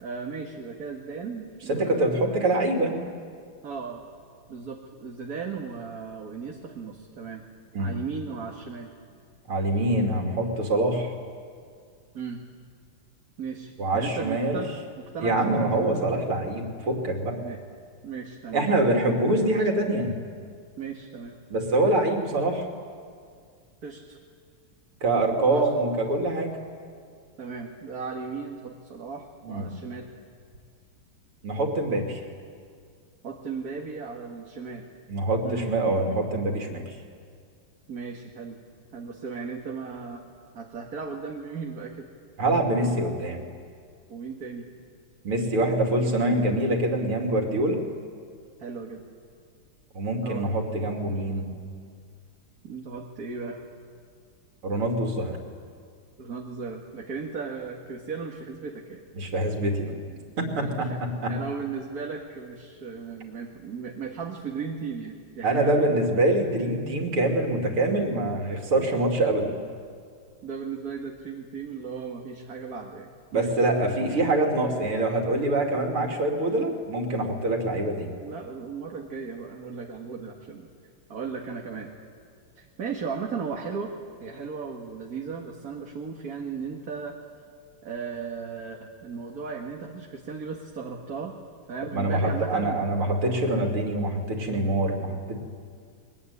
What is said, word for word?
آه ماشي. يبقى كده زيدان. بس انت كنت بتحط كلاعيبه. اه بالظبط، زيدان و... وانيستا في النص. تمام. على اليمين وعلى الشمال. على اليمين هنحط صلاح. امم ماشي. وعلى الشمال يا عم هو صلاح لعيب، فكك بقى. ماشي تمام. احنا ما بنحبوش، دي حاجه تانية. ماشي تمام. بس هو لعيب صلاح. قشطه. كارقام وككل حاجه. تمام. ده على اليمين نحط صلاح وعلى الشمال نحط مبابي. نحط مبابي على الشمال. نحط شمال اه نحط مبابي شمال. ماشي حلو حلو. بس يعني انت ما هتلعب قدام مين بقى كده؟ هلعب بميسي قدام. ومين تاني؟ ميسي واحده فولس ناين جميله كده من ايام جوارديولا. حلوه كده. وممكن أوه. نحط جنبه مين؟ نحط ايه بقى؟ رونالدو الظاهر. رونالدو الظاهر، لكن انت كريستيانو مش في حسبتك يعني. مش في حسبتي. يعني هو بالنسبه لك مش ما يتحطش في دريم تيم يعني. انا ده بالنسبه لي دريم تيم كامل متكامل ما يخسرش ماتش ابدا. ده بالنسبه لي ده دريم تيم اللي هو ما فيش حاجه بعد يعني. بس لا في في حاجات ناقصه يعني. لو هتقول لي بقى كمان معاك شويه بودلة ممكن احط لك لعيبه تاني. لا المره الجايه بقى نقول لك عن بودلة عشان اقول لك انا كمان. ماشي. هو عامه هو حلوه، هي حلوه ولذيذه، بس انا بشوف يعني ان انت آه الموضوع يعني انت حطيتش كريستيانو دي بس استغربتها، فاهم؟ ما انا ما حط... انا انا ما حطيتش رونالدينيو، ما حطيتش نيمار، ما حطيت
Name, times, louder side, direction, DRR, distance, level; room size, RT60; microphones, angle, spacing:
voice 1, 0.0-2.3 3.6-4.0 4.5-7.4 7.8-8.9 12.1-12.4 13.4-16.0 17.3-17.6 18.0-18.7 20.8-21.4 23.8-24.2 25.5-25.7 27.4-30.1 33.2-34.9 35.4-35.7 37.9-38.6 38.9-40.2 40.5-42.1 44.1-44.7 48.6-49.0 50.2-50.4 52.6-53.6 56.2-59.0 60.1-60.2 60.5-61.0 61.3-66.0 70.4-73.6 73.9-74.0 78.2-80.7 81.1-81.9 82.6-83.9 84.2-87.1 87.8-91.4 91.7-92.8, right 5 dB, 45° right, 1 dB, 2.1 m, -36 dB
voice 2, 1.7-2.9 7.7-7.9 9.5-11.1 13.8-14.6 15.2-17.4 18.5-20.1 21.5-22.6 25.0-26.5 29.4-29.7 31.4-32.2 35.1-36.9 42.4-43.4 45.2-47.8 49.9-51.5 54.6-55.4 59.1-59.9 60.4-61.3 65.4-69.6 73.3-78.1 91.9-95.4, right 2 dB, 85° right, 2 dB, 3.8 m, -25 dB
22.5 x 22.5 x 9.8 m, 2.1 s
omnidirectional pair, 2.3 m